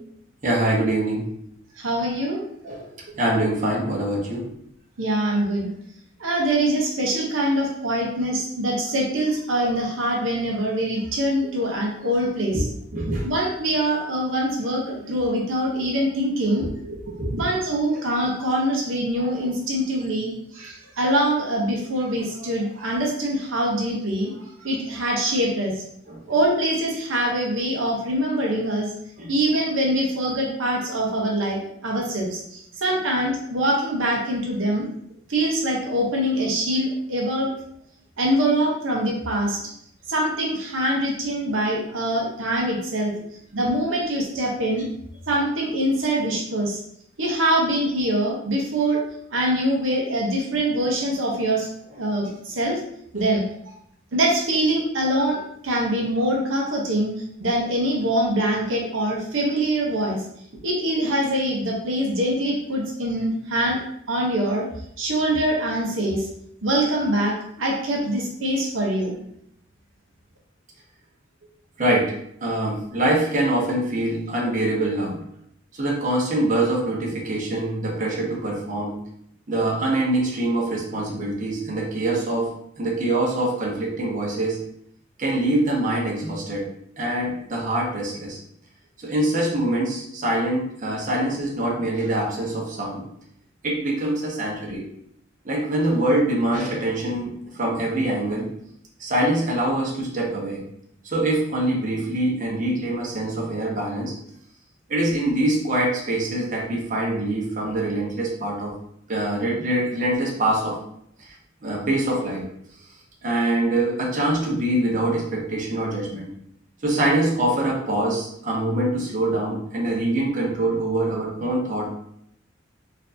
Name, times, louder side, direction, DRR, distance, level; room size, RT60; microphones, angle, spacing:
voice 1, 0.4-1.3 2.6-4.4 11.4-11.5 12.5-12.6 12.9-13.3 16.4-17.3 26.1-26.2 29.2-29.4 53.1-53.2 71.8-72.1 72.4-75.2 75.7-79.0 79.5-82.5 82.8-84.6 85.2-86.7 87.0-88.4 89.0-93.0 93.6-94.9 95.4-98.5 99.0-100.6 101.0-104.1 104.9-108.7 109.1-110.8 111.2-111.3 111.6-112.4 113.2-116.3 116.8-121.9, right 1 dB, 40° right, -3 dB, 0.9 m, -24 dB
voice 2, 1.8-2.4 5.0-5.7 6.2-12.6 13.2-16.7 17.3-24.3 24.6-25.8 26.3-28.9 29.3-34.9 35.3-37.5 38.2-39.6 40.1-43.1 43.5-44.9 45.3-46.8 47.2-49.0 49.3-51.7 52.0-52.8 53.1-53.4 54.1-57.1 57.4-60.2 60.6-63.8 64.1-64.7 65.0-66.3 66.6-69.2, right 1 dB, 80° right, -1 dB, 0.8 m, -24 dB
4.4 x 2.6 x 2.6 m, 0.71 s
head